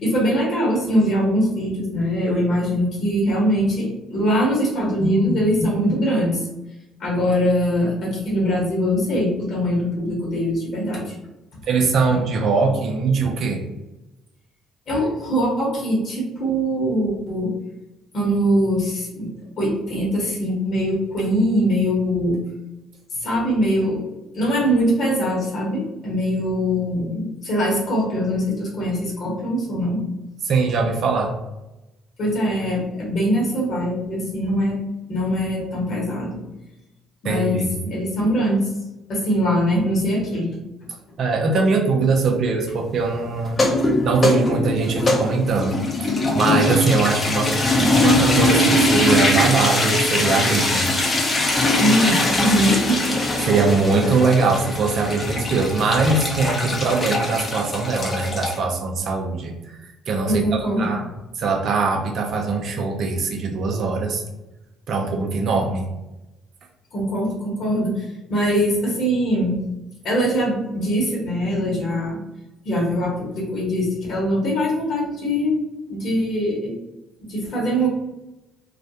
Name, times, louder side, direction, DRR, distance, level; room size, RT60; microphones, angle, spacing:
voice 1, 0.0-6.4 7.0-11.1 14.9-17.5 18.1-19.3 19.6-22.4 23.1-24.0 24.3-30.0 32.2-34.8 35.1-36.4 37.2-38.7 39.1-40.6 51.8-53.1 53.4-53.5 60.3-60.9 66.9-69.6 70.0-72.2 72.6-75.5 75.8-76.7 77.3-77.9, equal, 55° left, -3 dB, 1.0 m, -22 dB
voice 2, 11.7-13.6 30.4-31.3 37.2-37.7 41.2-43.6 44.0-45.8 46.3-50.9 53.4-59.5 60.1-61.0 61.3-64.2 64.9-65.9, right 4 dB, 60° right, 2 dB, 0.5 m, -21 dB
sound 1, 43.5-58.6, left 1 dB, 35° left, 0.6 m, -21 dB
2.3 x 2.1 x 2.8 m, 0.97 s
hypercardioid pair, 55°, 0 cm